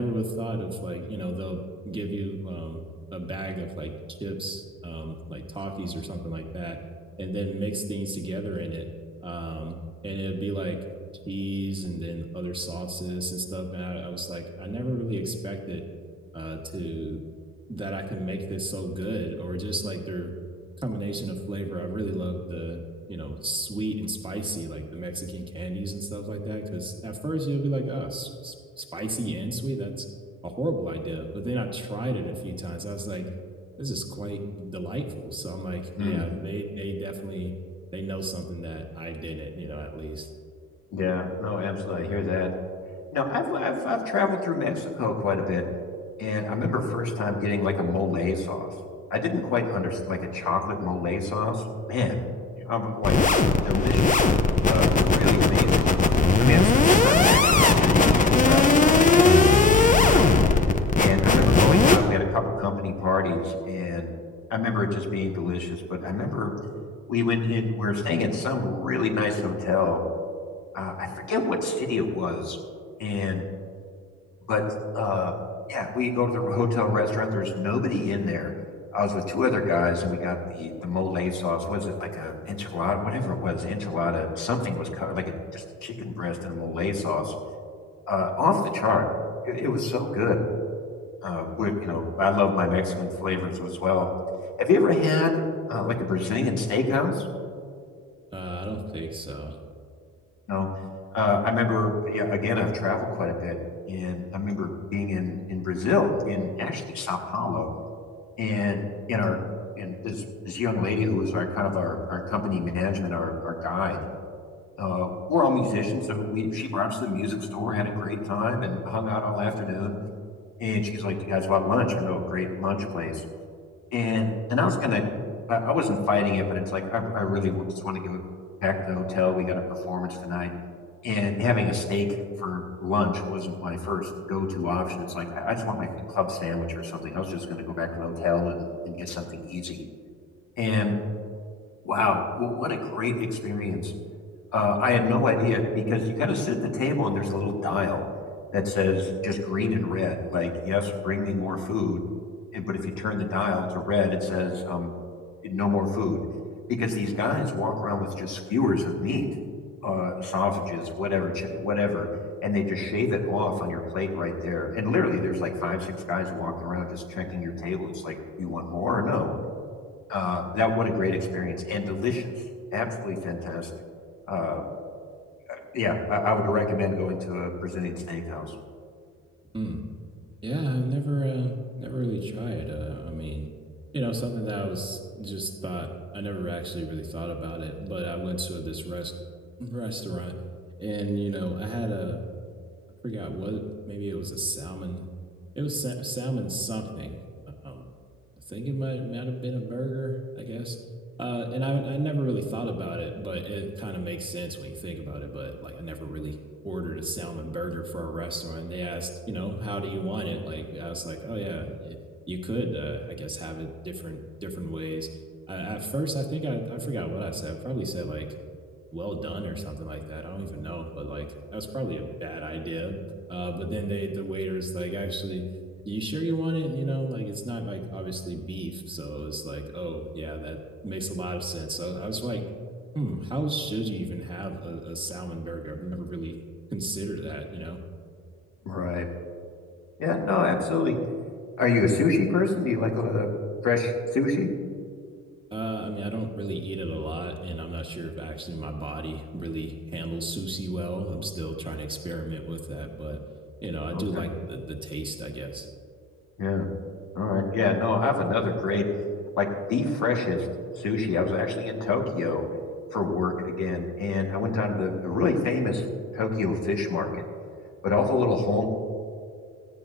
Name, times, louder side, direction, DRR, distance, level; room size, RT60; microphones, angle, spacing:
voice 1, 0.0-2.8 3.1-6.8 7.2-8.9 9.2-9.8 10.0-10.8 11.3-15.8 16.3-17.2 17.7-20.3 20.8-22.8 23.1-30.1 30.4-33.2 33.8-37.5 37.9-40.3 98.3-99.6 179.5-179.8 180.4-183.5 183.9-189.1 189.6-190.3 190.8-192.2 193.0-195.0 195.6-197.2 197.5-197.9 198.5-200.8 201.2-206.4 206.6-212.0 212.3-215.1 215.5-218.3 218.9-221.3 221.5-223.0 223.3-225.4 225.8-230.6 230.8-232.4 232.9-236.3 236.7-237.8 245.5-253.2 253.6-255.7, right 1 dB, 15° right, 2 dB, 1.5 m, -32 dB
voice 2, 40.9-42.5 43.1-45.6 46.2-48.7 49.1-52.2 52.6-54.3 54.7-55.9 56.4-60.2 61.0-64.1 64.5-66.5 67.1-70.0 70.7-72.6 73.0-73.5 74.5-74.6 74.9-75.3 75.7-78.5 78.9-85.2 85.5-87.3 88.1-89.0 89.4-90.4 91.2-94.1 94.6-95.4 95.7-97.3 100.5-100.7 101.1-103.6 103.9-107.7 108.4-108.8 109.1-109.4 109.8-114.0 114.8-120.0 120.6-123.2 123.9-125.0 125.5-128.2 128.6-130.5 131.0-139.8 140.6-140.9 141.8-143.9 144.5-148.0 148.5-152.0 152.5-154.9 155.4-156.2 156.7-159.3 159.8-162.1 162.4-169.3 170.1-172.3 172.7-173.7 174.3-174.6 175.5-178.5 238.7-239.1 240.0-241.0 241.6-243.3 243.6-244.5 253.9-254.3 256.4-256.7 257.2-258.8 259.4-260.5 260.8-262.5 262.9-265.8 266.1-267.2 267.8-268.6, left 4 dB, 70° left, 1 dB, 1.8 m, -26 dB
sound 1, 53.0-62.0, left 3 dB, 25° left, 0.8 m, -18 dB
17.5 x 14.0 x 2.7 m, 2.2 s
cardioid pair, 90°, 30 cm